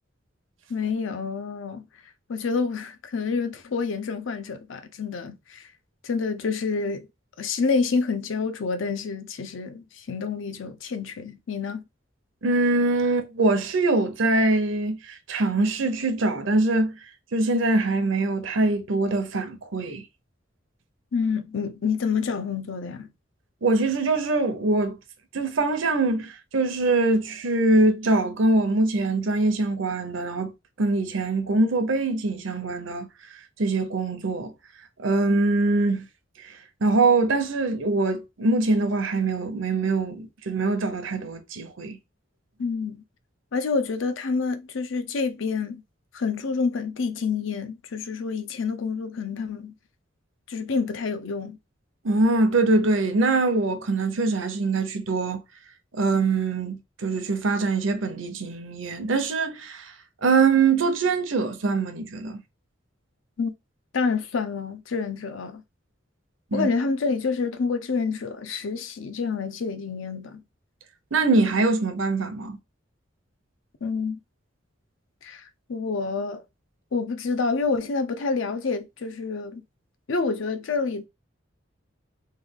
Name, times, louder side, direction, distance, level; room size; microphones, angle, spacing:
voice 1, 0.7-1.9 2.3-5.7 6.0-7.1 7.4-11.8 21.1-23.1 42.6-43.0 43.5-45.8 46.1-49.7 50.5-51.6 63.4-63.5 63.9-65.6 66.5-70.4 73.8-74.2 75.2-76.4 76.9-79.6 80.1-81.1, left 4 dB, 75° left, 0.5 m, -28 dB
voice 2, 12.4-17.0 17.3-20.0 23.6-25.0 25.3-30.5 30.8-33.1 33.6-34.5 35.0-36.0 36.4-36.5 36.8-42.0 52.0-55.4 55.9-59.9 60.2-62.4 66.5-66.7 71.1-72.6, right 3 dB, 75° right, 0.7 m, -23 dB
3.2 x 2.3 x 3.5 m
head